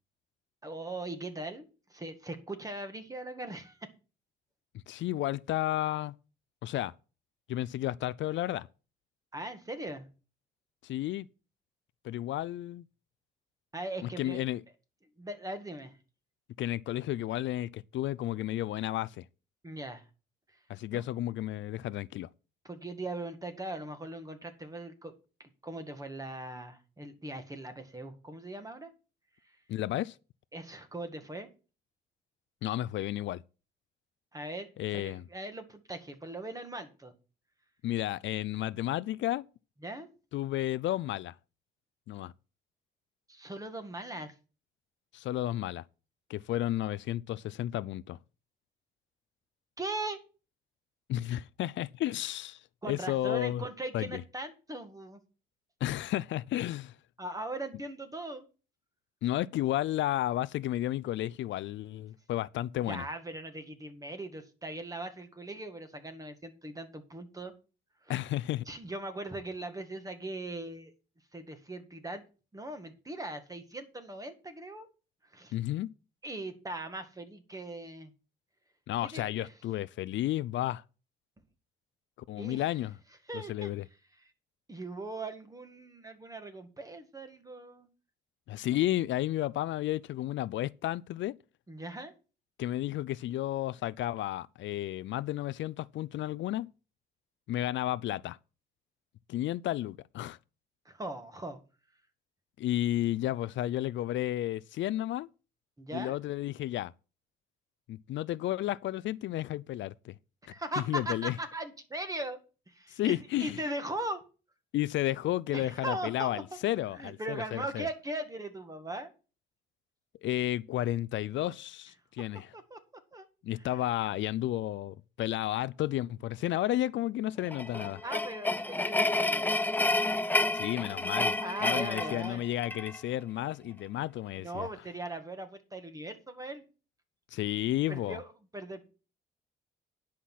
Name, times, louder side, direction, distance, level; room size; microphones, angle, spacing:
voice 1, 0.6-3.9 9.3-10.1 13.7-14.4 15.2-16.0 19.6-20.0 20.9-21.0 22.6-25.1 25.4-28.9 29.4-29.5 30.5-31.5 34.3-34.7 34.9-37.1 39.8-40.1 43.3-44.3 49.8-50.2 52.8-55.2 57.2-58.4 62.7-67.5 68.0-68.2 68.7-70.9 71.3-72.2 72.5-74.9 75.2-75.6 76.2-78.1 79.0-79.5 82.4-82.7 83.3-83.7 84.2-84.3 84.7-87.9 91.7-92.1 100.9-101.6 105.8-106.2 110.4-112.4 112.7-114.2 115.5-116.4 116.9-119.1 122.5-122.8 123.1-123.3 123.6-123.8 128.0-129.5 131.4-132.4 133.6-133.7 134.4-136.6 137.9-138.9, right 1 dB, 15° right, 1.9 m, -40 dB
voice 2, 4.9-6.1 6.6-6.9 7.5-8.7 10.8-11.3 12.0-12.8 14.2-14.6 16.6-19.2 20.7-22.3 29.7-30.2 32.6-33.4 34.8-35.2 37.8-39.4 40.3-41.3 42.1-42.3 45.1-45.8 46.3-48.2 51.1-53.6 53.9-54.2 55.8-57.0 59.2-63.0 68.1-68.6 75.5-75.9 78.9-80.8 82.3-82.9 83.5-83.8 88.5-91.3 92.6-96.7 97.5-98.4 99.3-100.4 102.6-105.3 105.9-106.9 107.9-110.1 110.9-111.3 112.9-113.6 114.7-117.9 120.2-122.5 123.4-128.0 130.5-131.3 131.6-134.7 137.3-138.2, left 14 dB, 70° left, 0.4 m, -32 dB
sound 1, 127.5-133.0, left 2 dB, 10° left, 0.7 m, -30 dB
10.0 x 5.8 x 6.2 m
cardioid pair, 90°, 20 cm